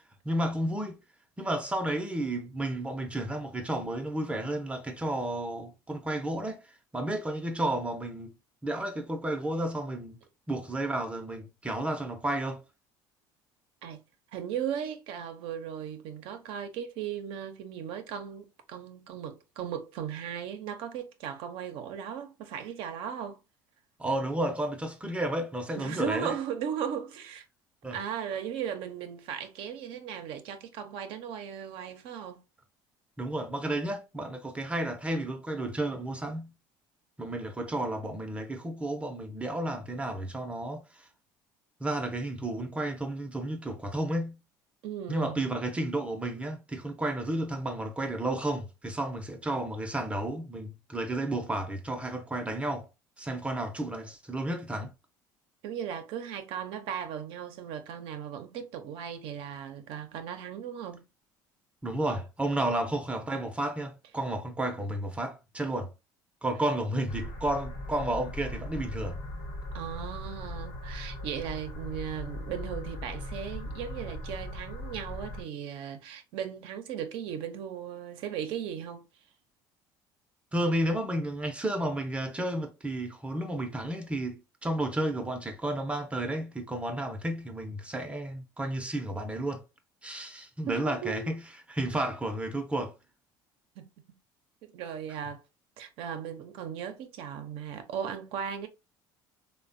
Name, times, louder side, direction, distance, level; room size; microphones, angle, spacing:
voice 1, 0.2-1.0 1.4-6.6 6.9-8.3 8.6-10.2 10.5-12.6 24.0-26.4 27.8-28.0 33.2-36.5 37.2-41.1 41.8-44.4 45.1-52.9 53.2-54.9 61.8-65.9 66.4-69.2 80.5-89.6 90.0-91.4 91.7-93.0, right 1 dB, 15° right, 0.5 m, -32 dB
voice 2, 14.3-23.4 25.7-27.4 27.9-32.4 44.8-45.4 55.6-61.0 69.7-79.0 90.7-91.4 93.8-93.9 94.6-95.4 95.8-98.7, right 8 dB, 70° right, 0.5 m, -37 dB
sound 1, 67.1-75.4, left 1 dB, 80° left, 1.0 m, -39 dB
3.1 x 2.1 x 2.5 m
supercardioid pair, 90°, 9 cm